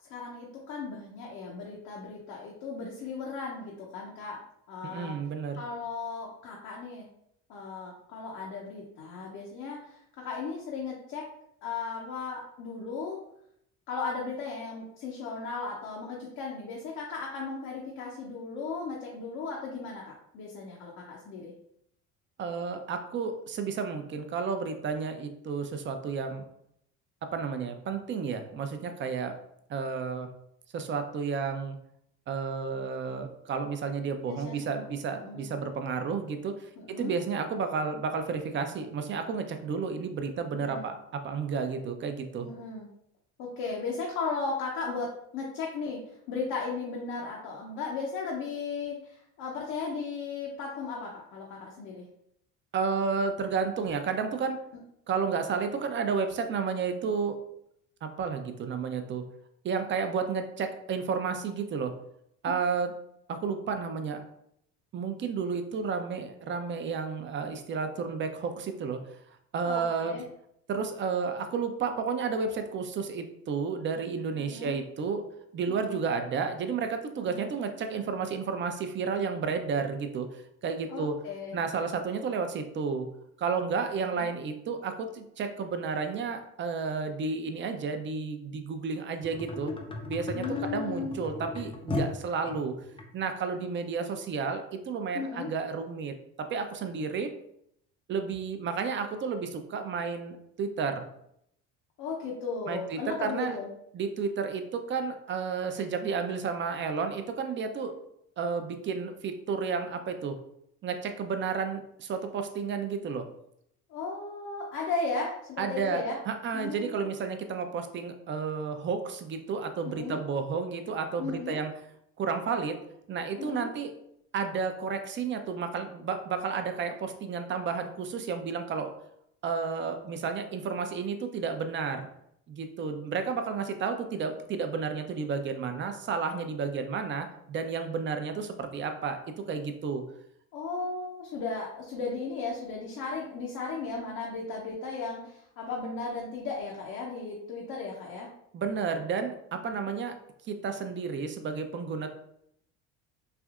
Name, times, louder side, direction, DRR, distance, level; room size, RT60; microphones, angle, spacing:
voice 1, 0.1-4.4 4.7-5.1 5.6-7.1 7.5-11.3 11.6-13.2 13.9-21.5 34.3-35.5 36.8-37.1 40.6-40.9 42.4-42.9 43.4-46.0 46.3-52.0 69.6-70.2 74.4-74.8 75.7-76.0 77.3-77.4 80.9-81.6 84.1-84.2 90.3-91.2 95.1-95.5 102.0-103.7 113.9-116.2 116.5-117.0 119.8-120.2 121.2-121.6 123.4-123.7 140.5-148.3 149.6-149.8, left 4 dB, 70° left, -2 dB, 0.7 m, -36 dB
voice 2, 4.8-5.6 22.4-26.5 27.2-29.3 29.7-30.3 30.7-31.8 32.3-42.5 52.7-54.6 55.1-57.4 58.0-59.2 59.6-61.9 62.4-62.9 63.3-64.2 64.9-69.0 69.5-70.1 70.7-75.2 75.5-81.1 81.5-83.1 83.4-89.7 90.0-90.5 90.7-92.7 93.1-97.3 98.1-101.1 102.7-103.6 103.9-107.9 108.4-110.4 110.8-113.3 115.6-121.7 122.2-122.8 123.1-123.9 124.3-128.9 129.4-132.1 132.5-139.2 139.5-140.0 148.5-150.2 150.4-152.1, right 5 dB, 35° right, 7 dB, 0.5 m, -32 dB
sound 1, 89.2-93.1 93.8-93.9, left 2 dB, 15° left, 0.4 m, -36 dB
3.3 x 2.6 x 2.4 m, 0.74 s
supercardioid pair, 80°, 33 cm